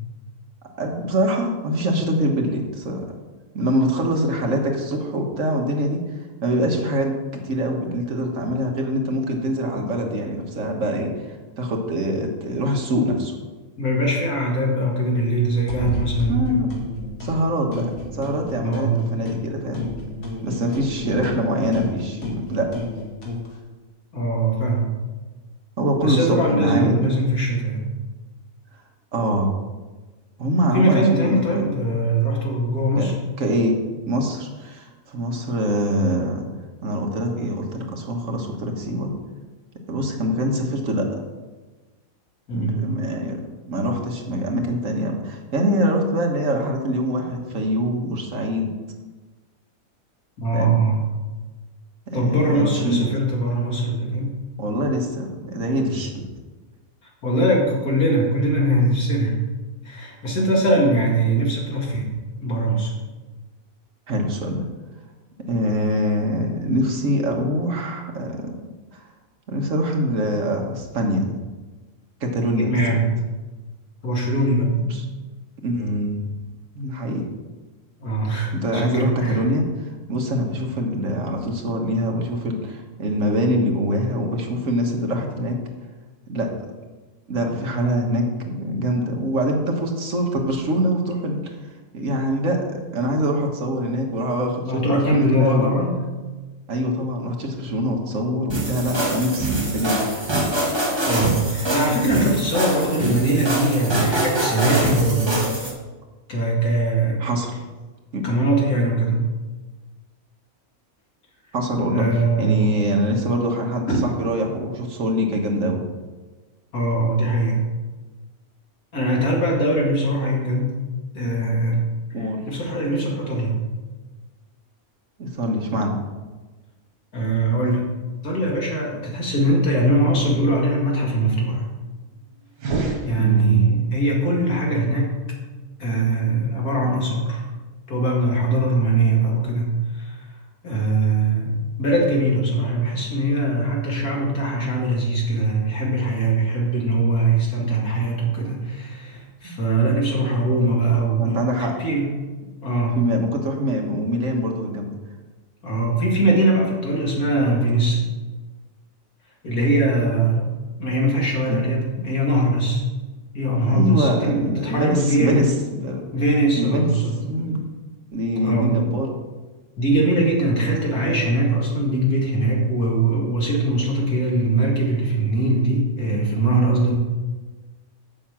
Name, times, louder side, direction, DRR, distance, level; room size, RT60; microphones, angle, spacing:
voice 1, 0.8-3.0 3.5-6.0 6.4-13.4 16.3-16.7 17.2-19.8 20.4-22.7 25.8-27.0 29.1-29.5 30.4-31.7 33.0-33.1 33.4-36.5 36.8-39.1 39.9-41.1 42.5-43.4 43.7-48.7 50.5-50.8 52.1-53.0 54.6-56.3 64.1-64.7 65.5-68.6 68.9-69.0 69.5-71.3 72.2-73.0 74.9-75.1 75.6-76.3 76.7-77.3 78.5-85.6 86.3-86.5 87.3-91.7 91.9-95.7 96.7-100.1 107.2-107.6 108.1-108.2 111.5-112.1 112.4-115.8 122.1-122.4 125.2-125.9 133.2-133.8 149.4-149.6 151.2-151.7 152.9-155.0 161.5-161.6 163.7-166.0 166.6-166.9 167.3-167.7 168.1-169.1, equal, 60° right, 2 dB, 1.6 m, -24 dB
voice 2, 13.8-16.7 18.6-18.9 24.1-24.9 26.0-27.9 30.7-33.1 42.5-42.8 50.4-51.0 52.1-54.4 57.2-59.4 59.8-62.1 62.4-62.9 72.7-73.1 74.0-74.7 78.0-79.4 94.7-95.9 101.0-105.3 106.3-107.2 108.2-109.2 111.9-112.8 113.9-114.1 116.7-117.6 118.9-120.8 121.1-121.8 122.2-123.5 127.1-127.9 128.2-131.6 133.0-135.1 135.8-137.4 137.9-140.3 140.6-151.4 151.8-152.1 152.6-153.0 155.6-158.0 159.4-160.5 160.8-162.8 163.3-165.5 166.1-167.1 168.4-168.7 169.8-176.9, right 2 dB, 90° left, -3 dB, 2.7 m, -21 dB
sound 1, 15.7-17.4 17.7-19.5 19.7-23.5, left 1 dB, 70° left, 2.1 m, -31 dB
sound 2, 98.5-105.7, right 1 dB, 20° right, 1.4 m, -24 dB
sound 3, 132.5-133.8, right 3 dB, 85° right, 1.8 m, -28 dB
7.2 x 5.7 x 7.3 m, 1.3 s
omnidirectional pair, 1.5 m